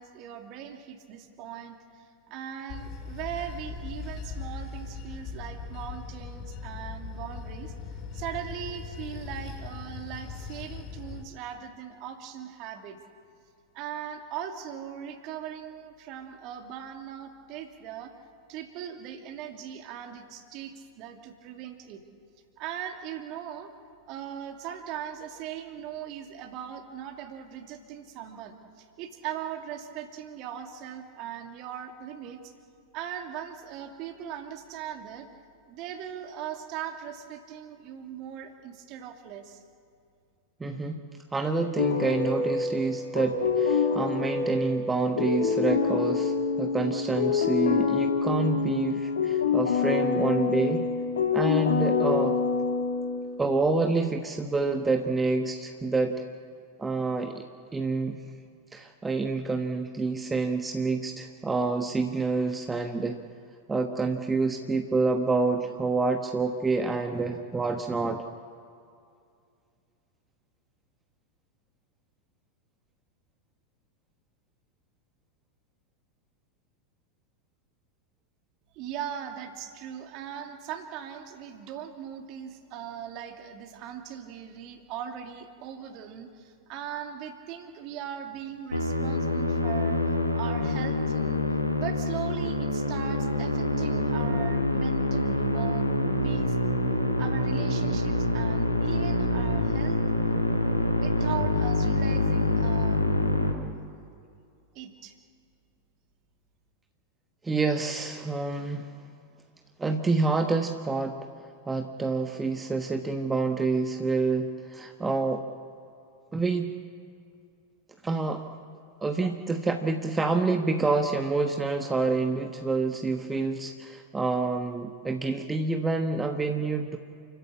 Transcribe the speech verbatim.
your brain hits this point and where we even small things feels like mountains and boundaries suddenly feel like uh, life saving tools rather than optional habits. And also recovering from a burnout takes the triple the energy and it takes the, to prevent it. And you know, uh, sometimes a saying no is about not about rejecting someone, it's about respecting yourself and your limits. And once uh, people understand that, they will uh, start respecting you more instead of less. Mhm. Another thing I noticed is that um, maintaining boundaries requires a constancy. You can't be a frame one day and uh, overly fixable that next that uh, in uh, inconsistent mixed uh, signals and uh, confuse people about what's okay and what's not. Yeah, that's true. And sometimes we don't notice uh, like this until we read already overwhelmed and we think we are being responsible for our helpful, but slowly it starts affecting our mental uh, peace, our relationships, and even our health without us realizing uh, it. Yes, um, and the hardest part at of is uh, setting boundaries. Will uh, we uh, with the fa- with the family because emotionals or individuals you feels um, guilty even uh, when you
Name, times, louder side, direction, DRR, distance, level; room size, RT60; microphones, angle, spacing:
voice 1, 0.0-13.0 13.7-18.1 18.5-22.0 22.6-23.7 24.1-32.5 32.9-35.3 35.7-39.6 78.7-90.0 90.3-91.4 91.8-95.9 96.2-96.6 97.2-100.0 101.0-103.0 104.7-105.1, right 9 dB, 40° right, 4 dB, 2.8 m, -39 dB
Bell / Train, 2.7-11.2, left 5 dB, 35° left, 3.1 m, -39 dB
voice 2, 40.6-41.0 41.3-50.9 51.3-52.4 53.4-56.2 56.8-57.4 57.7-58.2 58.7-63.2 63.7-68.2 107.4-108.9 109.8-111.2 111.7-115.4 116.3-116.7 118.0-118.4 119.0-127.0, right 3 dB, 10° right, 4 dB, 1.3 m, -27 dB
sound 1, 41.8-53.5, left 5 dB, 70° left, 2.3 m, -26 dB
Musical instrument, 88.7-103.5, left 1 dB, 85° left, 2.1 m, -26 dB
29.5 x 14.0 x 8.7 m, 2.4 s
figure-of-eight pair, 90°, 0 cm